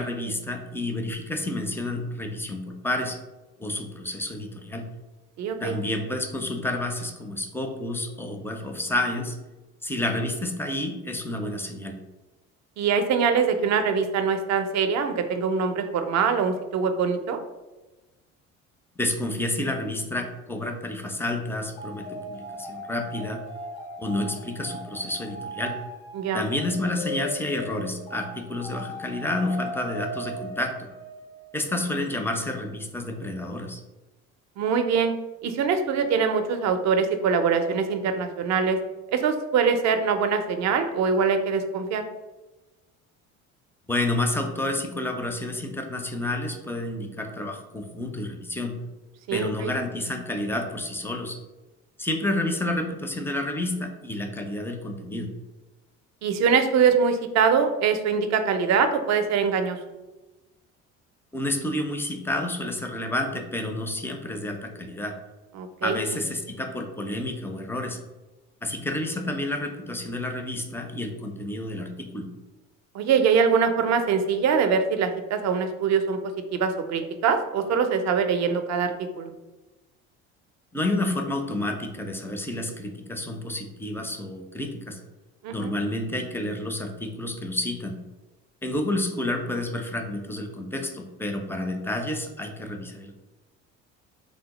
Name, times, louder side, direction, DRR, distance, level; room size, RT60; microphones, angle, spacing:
voice 1, 0.0-3.2 3.6-4.9 5.6-9.4 9.8-12.0 19.0-23.4 24.0-25.8 26.3-30.9 31.5-33.8 43.9-48.8 49.3-51.4 52.0-55.3 61.3-65.1 65.8-68.0 68.6-72.3 80.7-85.0 85.5-88.0 88.6-93.2, left 1 dB, 5° left, 4 dB, 0.4 m, -30 dB
voice 2, 5.4-5.7 12.8-17.4 26.1-26.5 34.6-35.1 35.4-38.8 39.1-42.0 49.3-49.7 56.2-59.8 65.6-65.9 72.9-76.2 76.5-79.3 85.4-85.7, right 6 dB, 50° right, 8 dB, 0.5 m, -23 dB
sound 1, 21.7-31.5, equal, 90° left, 0.7 m, -38 dB
3.6 x 2.0 x 2.9 m, 1.1 s
supercardioid pair, 75°, 35 cm